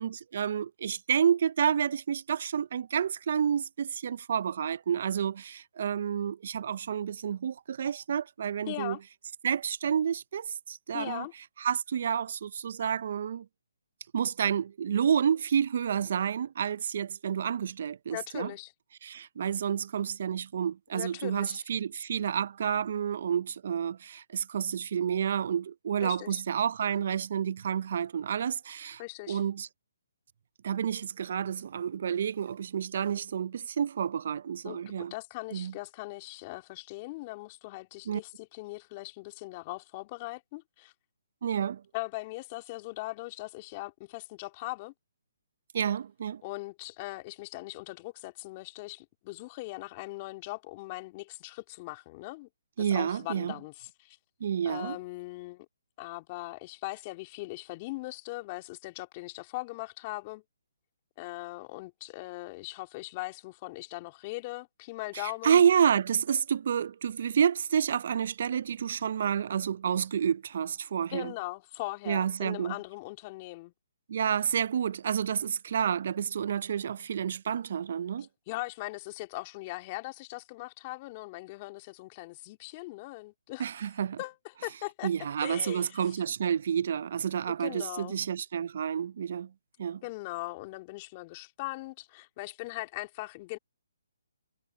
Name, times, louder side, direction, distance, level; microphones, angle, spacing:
voice 1, 0.0-9.0 9.4-11.3 11.6-13.4 14.1-18.5 19.0-29.0 29.3-29.7 30.6-35.1 35.5-35.7 38.1-38.2 41.4-41.8 45.7-46.4 52.8-53.5 54.4-55.0 65.1-71.3 72.1-72.7 74.1-78.3 83.6-84.2 85.0-89.5 89.8-90.0, right 8 dB, 55° right, 0.7 m, -29 dB
voice 2, 8.7-9.0 10.9-11.3 18.1-18.7 20.9-21.6 26.0-26.4 29.0-29.4 34.6-40.9 41.9-44.9 46.4-52.5 52.8-54.2 54.6-55.6 56.0-60.4 61.2-65.6 71.1-73.7 78.5-83.7 84.2-85.1 85.4-86.2 87.4-88.2 90.0-93.6, left 22 dB, 30° left, 3.1 m, -40 dB
figure-of-eight pair, 145°, 0 cm